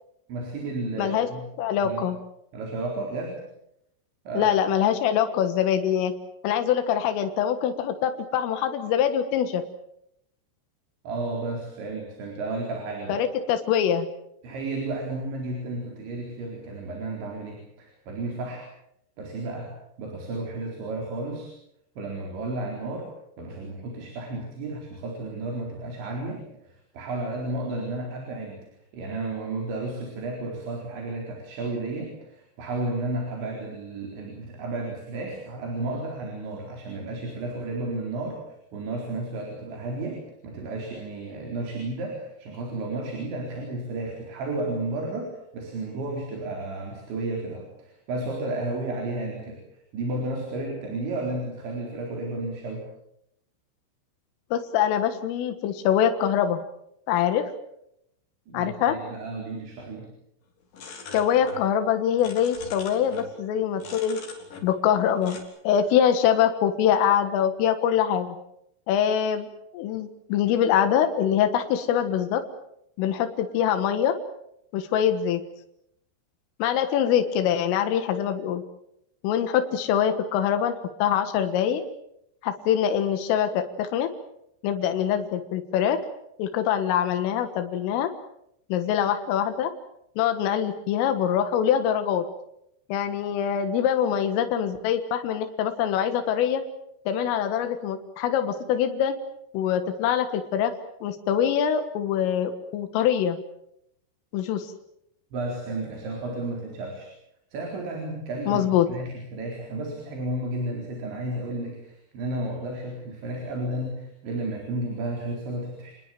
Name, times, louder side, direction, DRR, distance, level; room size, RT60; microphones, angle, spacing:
voice 1, 0.3-1.5 1.8-2.1 2.5-3.4 4.3-4.5 11.0-13.2 14.4-18.7 19.2-19.7 20.0-21.5 22.0-23.1 23.4-28.7 28.9-38.4 38.7-49.6 49.9-52.8 58.5-60.1 105.3-107.1 107.5-115.9, right 2 dB, 65° right, 1 dB, 6.5 m, -32 dB
voice 2, 1.6-2.2 4.4-6.1 6.4-9.6 13.1-14.1 54.5-56.6 57.1-57.5 58.5-59.0 61.1-64.2 64.6-65.4 65.6-68.4 68.9-69.5 69.7-72.4 73.0-74.2 74.7-75.4 76.6-78.6 79.2-80.7 81.0-81.8 82.4-84.1 84.6-86.0 86.4-88.1 88.7-89.7 90.2-92.2 92.9-96.6 97.1-99.2 99.5-100.7 101.0-103.4 104.3-104.7 108.5-108.9, left 9 dB, 85° left, 8 dB, 4.1 m, -24 dB
sound 1, 60.7-61.7 61.9-63.4 63.8-64.9 65.2-65.4, left 3 dB, 45° left, 5.1 m, -42 dB
29.5 x 20.5 x 7.6 m, 0.77 s
omnidirectional pair, 5.7 m